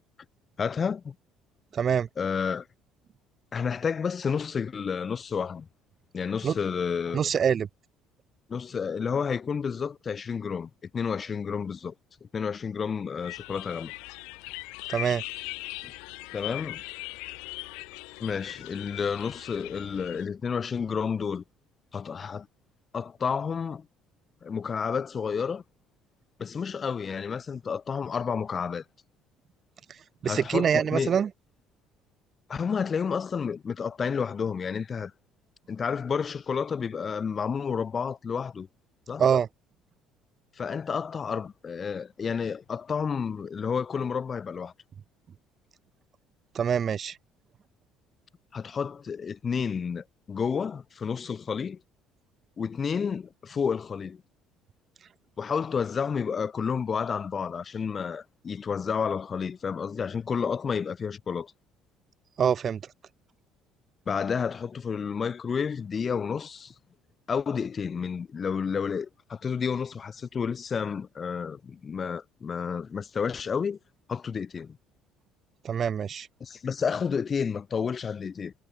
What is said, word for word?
هاتها. تمام. آه، هنحتاج بس نص ال- نص واحدة، يعني نص نص آه، نص قالب. نص اللي هو هيكون بالظبط عشرين جرام، اتنين وعشرين جرام بالظبط، اتنين وعشرين جرام آه، شوكولاتة غامقة. تمام. تمام. ماشي، النص ال ال اتنين وعشرين جرام دول هت- هتقطعهم مكعبات صغيرة، بس مش قوي، يعني مثلا تقطعهم أربع مكعبات. بسكينة هتحط يعني اتنين، مثلا؟ هم هتلاقيهم أصلا متقطعين لوحدهم، يعني أنت هت... أنت عارف بار الشوكولاتة بيبقى معمول مربعات لوحده، صح؟ اه. فأنت قطع أرب... آه، يعني قطعهم اللي هو كل مربع يبقى لوحده. تمام ماشي. هتحط اتنين جوه في نص الخليط، واتنين فوق الخليط، وحاول توزعهم يبقى كلهم بعاد عن بعض عشان ما يتوزعوا على الخليط، فاهم قصدي؟ عشان كل قطمة يبقى فيها شوكولاتة. اه فهمتك. بعدها هتحطه في الميكرويف دقيقة ونص أو دقيقتين، من لو لو حطيته دقيقة ونص وحسيته لسه م- آه، ما ما ما استواش قوي، حطه دقيقتين. تمام ماشي. بس بس آخره دقيقتين، ما تطولش عن دقيقتين.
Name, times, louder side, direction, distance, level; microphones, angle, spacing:
voice 1, 0.6-1.1 2.2-2.7 3.5-5.7 6.1-7.3 8.5-11.9 12.3-13.9 15.8-15.9 16.3-16.8 18.2-21.4 21.9-22.5 22.9-23.9 24.4-25.6 26.4-28.8 30.2-31.2 32.5-35.1 35.7-38.7 39.1-39.2 40.6-44.7 48.5-51.8 52.6-54.2 55.4-61.5 64.1-66.7 67.3-73.8 74.1-74.8 76.4-78.5, left 6 dB, 35° left, 3.3 m, -30 dB
voice 2, 1.7-2.1 6.4-6.5 7.1-7.7 14.9-15.2 30.2-31.3 39.2-39.5 46.5-47.2 62.4-62.8 75.6-76.3, right 7 dB, 40° right, 0.8 m, -25 dB
sound 1, 13.2-20.3, left 29 dB, 85° left, 1.5 m, -40 dB
cardioid pair, 100°, 0 cm